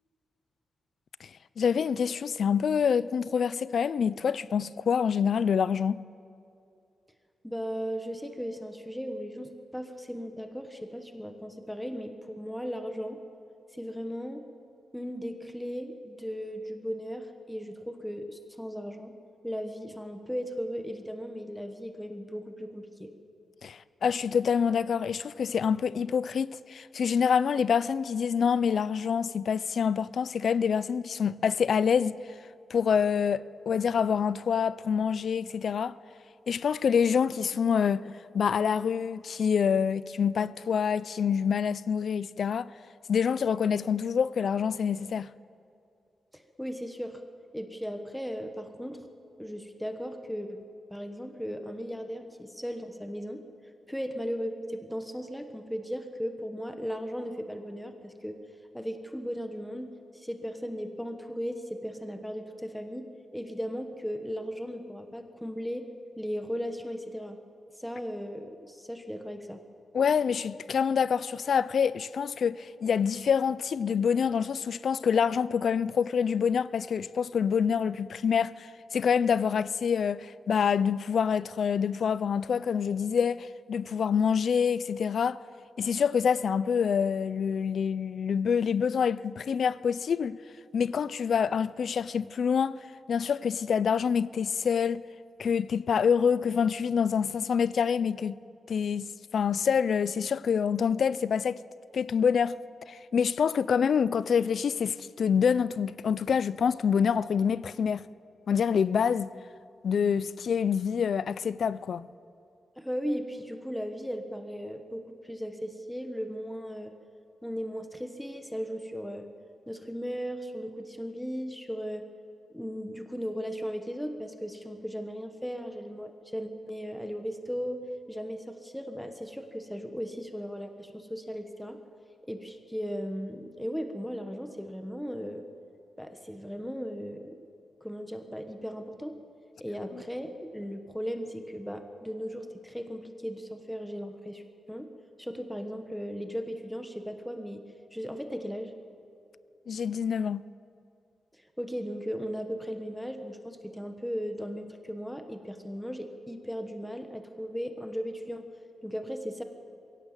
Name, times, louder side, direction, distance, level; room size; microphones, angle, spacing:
voice 1, 1.6-6.0 23.6-32.2 32.7-36.0 36.5-38.0 38.3-42.7 43.1-45.3 69.9-85.4 85.8-90.4 90.7-92.8 93.1-95.0 95.4-98.4 98.7-99.1 99.3-101.6 101.9-102.5 102.9-108.0 108.5-109.3 109.8-112.1 149.7-150.4, left 7 dB, 60° left, 0.4 m, -26 dB
voice 2, 7.4-13.2 13.7-14.5 14.9-19.1 19.4-23.1 46.3-47.2 47.5-49.1 49.4-50.6 50.9-53.4 53.9-58.4 58.7-65.9 66.2-67.4 67.8-69.6 112.8-116.9 117.4-119.3 119.7-122.0 122.5-131.8 132.3-135.5 136.0-137.4 137.8-139.2 139.6-144.4 144.7-144.9 145.2-147.6 147.9-148.7 151.6-158.5 158.8-159.4, equal, ahead, 1.2 m, -37 dB
22.5 x 16.5 x 7.5 m
wide cardioid pair, 145°, 0 cm